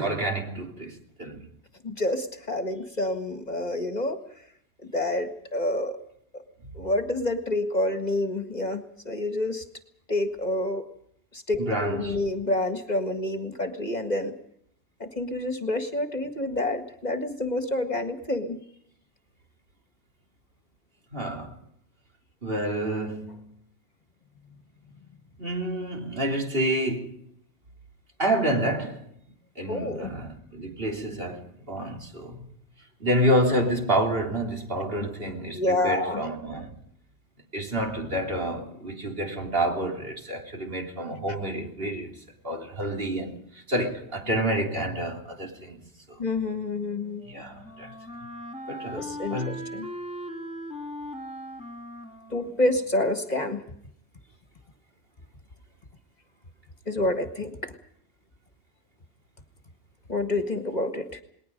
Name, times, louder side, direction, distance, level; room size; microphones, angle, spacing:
voice 1, 0.0-1.4 11.6-12.2 21.1-21.6 22.4-23.5 25.4-27.1 28.2-29.0 29.6-32.4 33.0-36.7 37.5-42.1 42.4-43.4 43.7-45.8 46.1-46.2 47.3-47.9 48.7-49.6, right 1 dB, 55° right, 3.4 m, -28 dB
voice 2, 1.8-4.2 4.8-6.0 6.8-9.6 10.1-10.9 11.3-14.4 15.0-18.6 29.7-30.1 35.3-36.2 46.2-47.3 48.9-49.9 52.3-53.6 56.9-57.7 60.1-61.2, left 1 dB, 40° left, 1.9 m, -28 dB
Wind instrument woodwind instrument, 46.7-53.6, equal, 5° right, 2.9 m, -40 dB
28.5 x 20.0 x 5.3 m
omnidirectional pair, 1.1 m